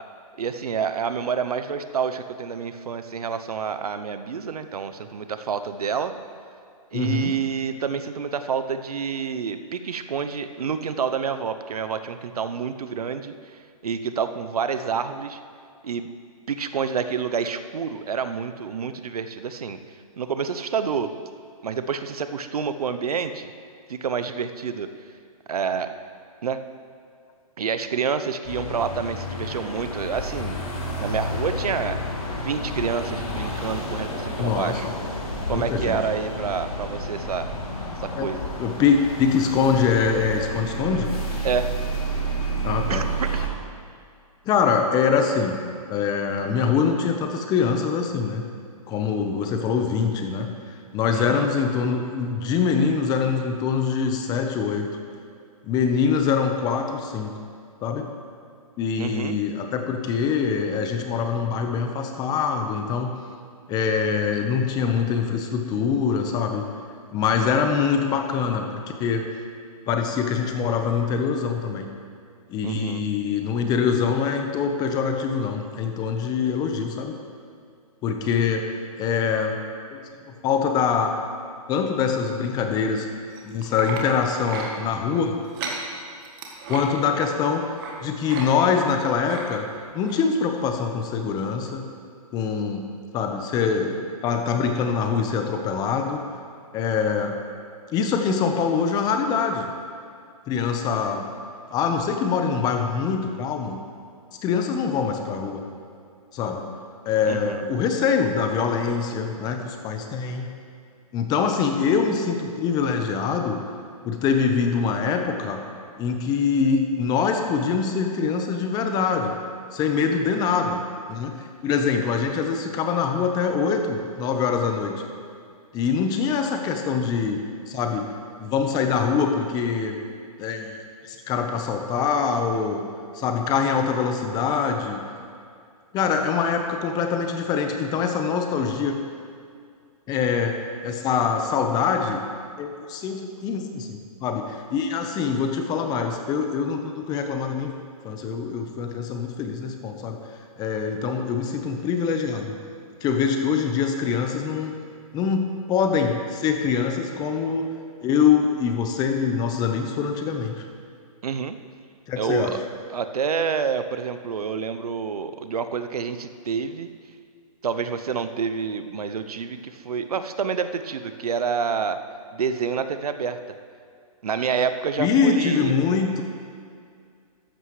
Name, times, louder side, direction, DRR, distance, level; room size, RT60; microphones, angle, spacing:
voice 1, 0.4-6.1 6.9-15.4 15.8-16.1 16.5-19.8 20.2-21.1 21.6-23.5 23.9-24.9 25.5-25.9 26.4-26.6 27.6-30.6 31.0-32.0 32.3-34.9 35.5-37.5 38.0-38.5 41.4-41.7 42.9-43.1 43.3-43.5 51.1-51.5 59.0-59.4 72.6-73.0 107.2-107.6 161.2-161.5 162.2-162.6 162.9-166.9 167.6-172.0 172.3-173.4 174.2-175.7, right 6 dB, 80° right, 10 dB, 0.8 m, -28 dB
voice 2, 6.9-7.3 34.4-34.9 35.5-36.0 38.1-38.3 38.6-41.1 42.6-43.0 44.4-45.6 45.9-48.4 48.9-50.5 50.9-54.9 55.6-57.3 57.8-58.1 58.8-63.2 63.7-66.6 67.1-69.3 69.9-71.9 72.5-77.1 78.0-78.7 79.0-79.6 80.4-81.1 81.7-83.1 83.4-85.4 86.7-87.7 88.0-89.7 89.9-91.9 92.3-92.9 93.1-96.2 96.7-97.3 97.9-99.7 100.5-101.2 101.7-103.8 104.4-105.6 106.3-106.7 107.0-110.5 111.1-113.6 114.0-115.6 116.0-119.3 119.7-120.8 121.1-125.0 125.7-127.4 127.7-128.1 128.4-130.0 130.4-130.8 131.1-132.8 133.1-135.0 135.9-139.0 140.1-140.6 140.8-142.2 142.6-147.7 148.0-150.2 150.6-152.6 153.0-154.7 155.1-157.6 158.0-160.6 162.1-162.6 175.0-176.2, left 6 dB, 20° left, 5 dB, 1.0 m, -24 dB
sound 1, 28.4-43.5, right 1 dB, 75° left, 2.9 m, -30 dB
sound 2, 83.3-84.0 84.4-84.7 85.4-85.8 86.2-86.8 87.8-87.9 88.2-88.5 88.8-89.4 90.0-90.2 90.7-90.8, right 5 dB, 35° right, 1.6 m, -34 dB
14.0 x 11.5 x 3.2 m, 2.3 s
hypercardioid pair, 140°, 19 cm